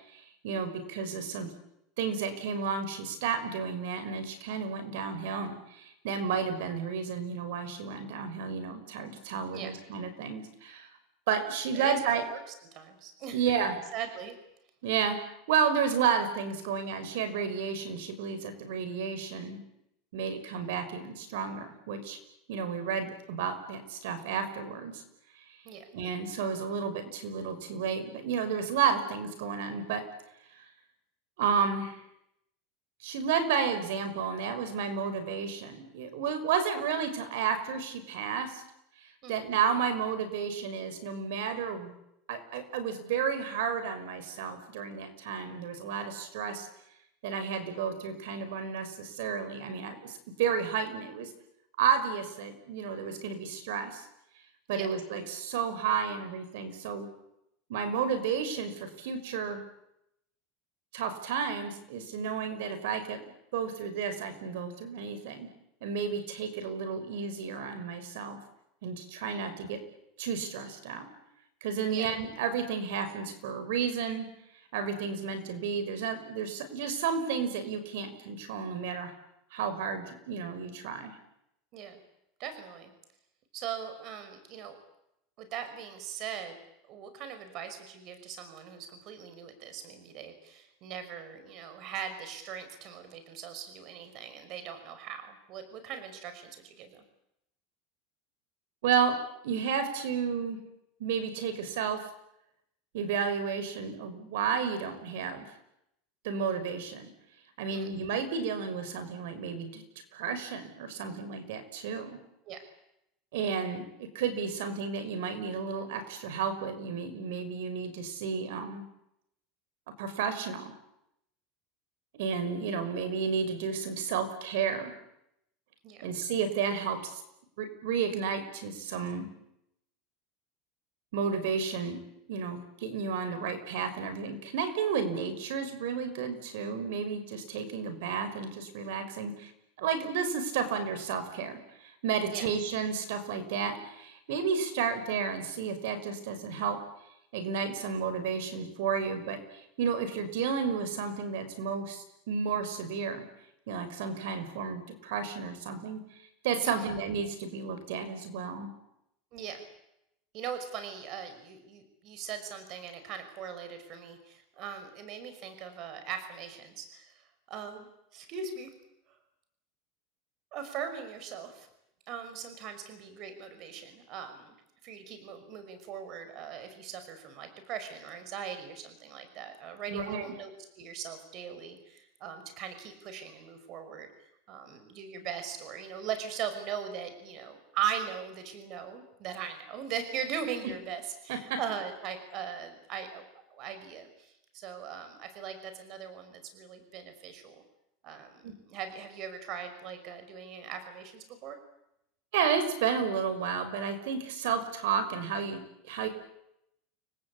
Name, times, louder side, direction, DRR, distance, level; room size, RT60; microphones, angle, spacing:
voice 1, 0.1-1.5 2.0-10.9 11.3-12.2 13.3-13.8 14.8-15.2 15.5-19.6 20.1-22.2 22.5-25.0 25.9-30.0 31.4-32.0 33.0-38.6 39.0-41.9 42.3-46.7 47.2-51.3 51.8-54.0 54.7-57.1 57.7-59.6 60.9-63.2 63.5-65.5 65.8-68.4 68.8-69.8 70.2-71.1 71.6-74.3 74.7-79.1 79.5-81.1 98.8-99.2 99.4-100.6 101.0-102.0 102.9-105.5 106.2-107.1 107.6-109.8 110.1-112.2 113.3-113.8 114.1-118.8 120.0-120.7 122.1-124.9 126.0-127.2 127.6-129.3 131.1-132.0 132.3-139.5 139.8-146.8 147.3-149.4 149.8-153.2 153.7-156.0 156.4-158.7 179.9-180.3 191.3-191.6 198.4-198.5 202.3-206.1, right 6 dB, 85° right, 10 dB, 5.7 m, -32 dB
voice 2, 11.7-12.4 12.7-13.4 13.9-14.4 25.6-25.9 39.2-39.5 54.7-54.9 71.9-72.0 81.7-82.0 82.4-82.9 83.5-84.8 85.4-86.6 86.9-97.0 107.7-107.9 112.5-112.6 125.8-126.1 142.2-142.5 156.6-156.9 159.3-159.6 160.3-168.7 170.5-171.7 172.1-174.5 174.8-184.1 184.5-193.2 193.5-197.6 198.0-201.6, right 8 dB, 55° right, 9 dB, 5.9 m, -40 dB
30.0 x 21.0 x 8.7 m, 0.81 s
supercardioid pair, 120°, 0 cm